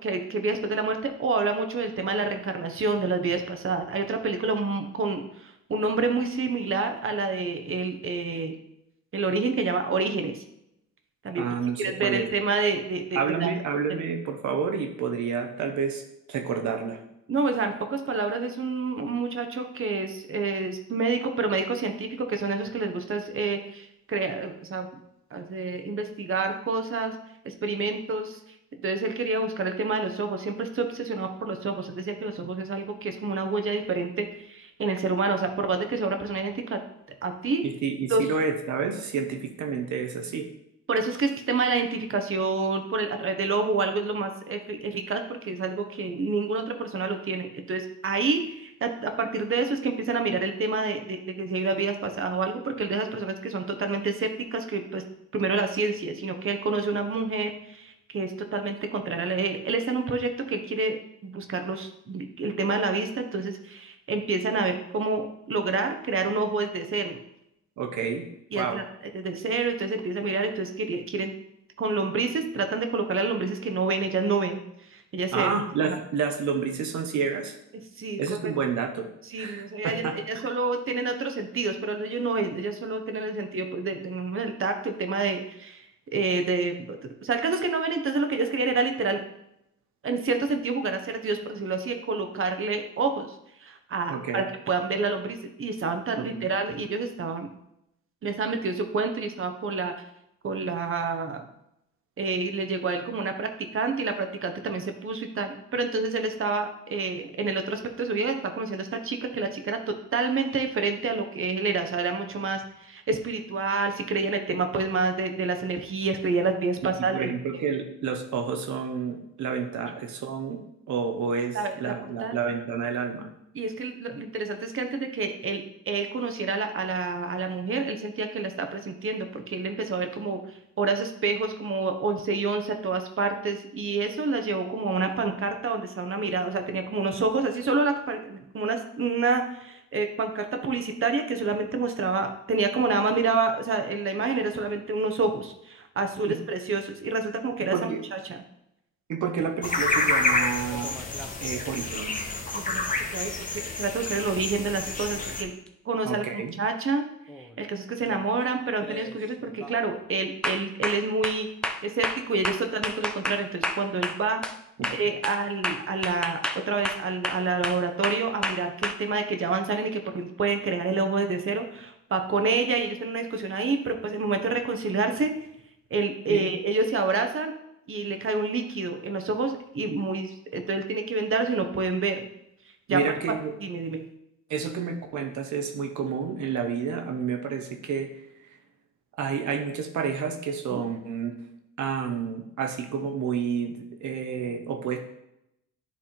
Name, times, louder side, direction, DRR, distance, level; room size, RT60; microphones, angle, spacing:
voice 1, 0.0-8.5 9.1-10.4 11.2-11.5 11.8-13.5 13.9-14.0 17.3-24.9 25.3-27.2 27.4-28.4 28.8-36.8 37.2-37.7 38.1-38.3 40.9-55.0 55.3-61.0 61.2-67.2 68.5-68.8 69.1-71.3 71.8-74.6 74.9-75.5 75.8-76.0 78.0-78.5 79.3-85.8 86.1-89.2 90.0-93.3 93.6-97.5 98.2-99.9 100.4-101.4 102.2-109.8 110.1-117.3 121.5-121.9 122.2-122.3 123.5-130.4 130.8-147.8 148.1-148.4 152.5-155.5 155.8-157.1 157.4-161.5 161.8-164.4 164.9-175.3 175.9-177.5 177.9-182.2 182.9-183.0 183.3-183.4 183.6-184.0 190.7-190.8, right 4 dB, 45° right, 7 dB, 1.0 m, -28 dB
voice 2, 11.4-12.3 13.1-16.0 16.3-17.0 37.6-40.5 67.8-68.2 68.6-68.8 75.3-77.6 78.2-79.1 79.4-80.5 94.1-94.5 96.2-96.5 116.8-120.6 120.9-123.3 146.3-146.4 147.7-148.0 149.1-150.9 151.4-152.3 156.0-156.5 164.8-164.9 176.3-176.5 182.9-183.5 184.5-188.1 189.2-191.3 191.8-195.0, right 6 dB, 75° right, 5 dB, 1.1 m, -29 dB
sound 1, 149.6-155.4, left 2 dB, 25° left, 1.1 m, -28 dB
sound 2, 150.7-151.4 155.7-155.8 157.3-157.6 158.0-158.3 158.8-159.2 159.6-159.8 160.4-164.6 164.8-168.9, left 1 dB, 5° left, 0.6 m, -31 dB
10.5 x 3.5 x 4.4 m, 0.82 s
cardioid pair, 90°, 30 cm